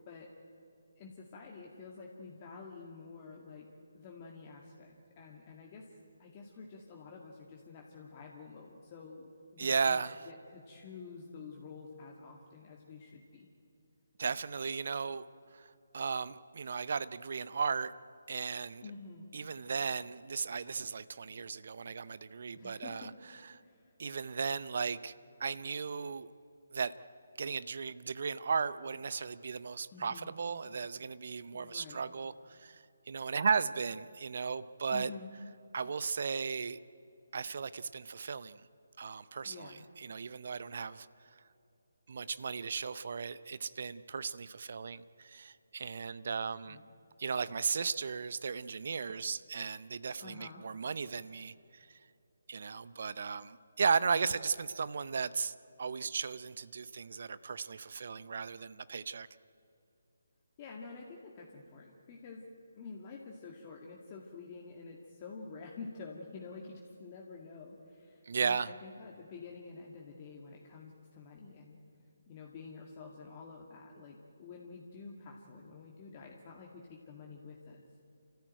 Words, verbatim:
But in society, it feels like we value more like the money aspect, and and I guess I guess we're just a lot of us are just in that survival mode, so we Yeah, don't get to choose those roles as often as we should be. definitely. You know, um, you know, I got a degree in art, and Hmm. even then, this I this is like twenty years ago when I got my degree, but uh, even then, like I knew that getting a degree, degree in art wouldn't necessarily be the most Hmm. profitable. That it was going to be more of a Right. struggle, you know, and it has been, you know. But Hmm. I will say, I feel like it's been fulfilling, um, Yeah. personally. You know, even though I don't have much money to show for it, it's been personally fulfilling. And um, Yeah. you know, like my sisters, they're engineers, and they definitely make Uh-huh. more money than me, you know. But um yeah, I don't know, I guess I've just been someone that's always chosen to do things that are personally fulfilling rather than a paycheck. Yeah, no, and I think that that's important because I mean, life is so short and it's so fleeting and it's so random, you know, like you just never know. And I Yeah. think at the beginning and end of the day, when it comes to money and, you know, being ourselves and all of that, like when we do pass away, when we do die, it's not like we take the money with us.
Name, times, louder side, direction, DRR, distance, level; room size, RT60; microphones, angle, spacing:
voice 1, 1.0-3.7 3.9-5.9 6.2-10.0 10.2-13.5 18.8-19.3 22.5-23.2 23.6-23.9 29.9-30.3 31.5-32.0 34.9-35.3 39.4-39.8 46.6-46.9 50.2-50.7 60.6-62.5 62.8-71.8 72.3-77.8, left 4 dB, 30° left, -1 dB, 2.2 m, -49 dB
voice 2, 9.6-10.2 14.2-15.3 15.5-15.7 15.9-17.9 18.3-18.8 19.3-23.1 24.0-25.1 25.4-26.3 26.7-26.9 27.4-35.1 35.7-36.8 37.3-38.6 39.0-41.1 42.1-46.8 47.2-51.9 52.5-59.3 68.3-68.7, right 5 dB, 50° right, 16 dB, 0.7 m, -35 dB
29.0 x 14.0 x 9.2 m, 2.8 s
figure-of-eight pair, 145°, 0 cm